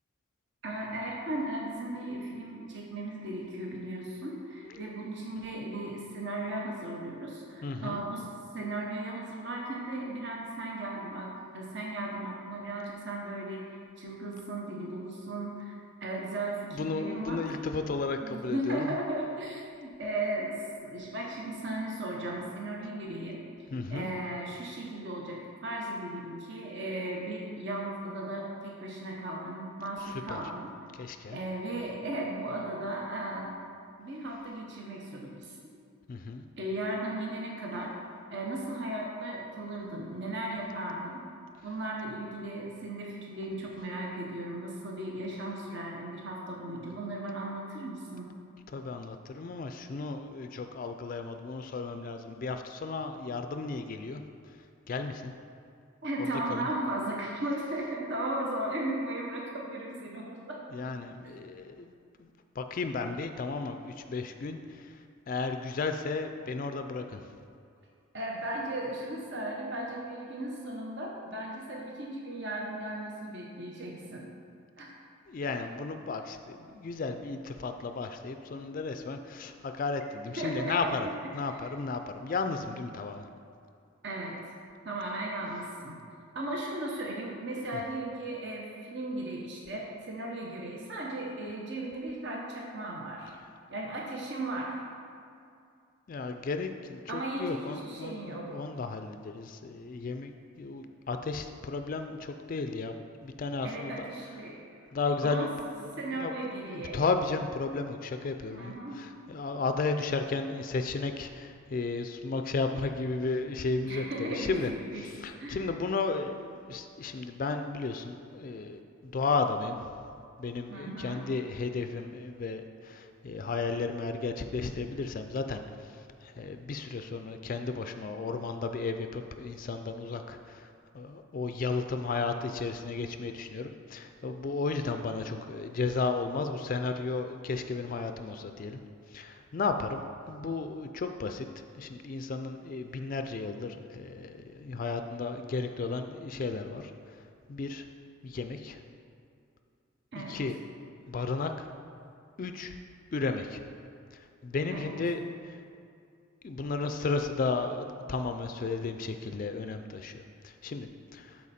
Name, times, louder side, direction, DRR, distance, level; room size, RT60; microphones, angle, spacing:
voice 1, 0.6-8.3 8.5-15.7 16.0-17.5 18.2-20.6 20.8-23.3 23.9-25.4 25.6-30.7 31.3-33.5 34.0-35.6 36.6-37.9 38.3-41.2 41.6-48.3 56.0-60.6 68.1-74.3 74.8-74.9 75.4-75.5 80.4-80.7 81.4-81.6 84.0-84.4 84.8-86.0 86.3-93.3 93.7-94.8 97.1-98.6 103.6-104.9 105.2-105.5 106.0-107.0 108.5-109.0 113.8-115.1 115.4-115.7 120.7-121.2 150.1-150.4 154.7-154.9, right 1 dB, 55° right, -2 dB, 0.9 m, -36 dB
voice 2, 7.6-8.0 16.7-18.9 23.7-24.1 30.3-30.4 31.0-31.4 36.1-36.4 48.7-54.2 54.9-55.3 56.5-56.7 60.7-61.9 62.6-64.9 65.3-67.2 75.3-81.1 81.3-83.2 96.1-102.9 103.2-104.1 104.9-105.8 106.1-106.3 106.9-114.7 115.1-119.8 120.4-125.6 126.2-130.7 130.9-138.8 139.1-141.5 141.7-146.9 147.5-147.8 148.2-148.8 150.3-150.6 151.1-151.7 152.4-152.8 153.1-153.6 154.1-155.2 155.5-155.6 156.4-161.4, left 4 dB, 40° left, 7 dB, 0.3 m, -34 dB
12.0 x 4.4 x 4.2 m, 2.4 s
head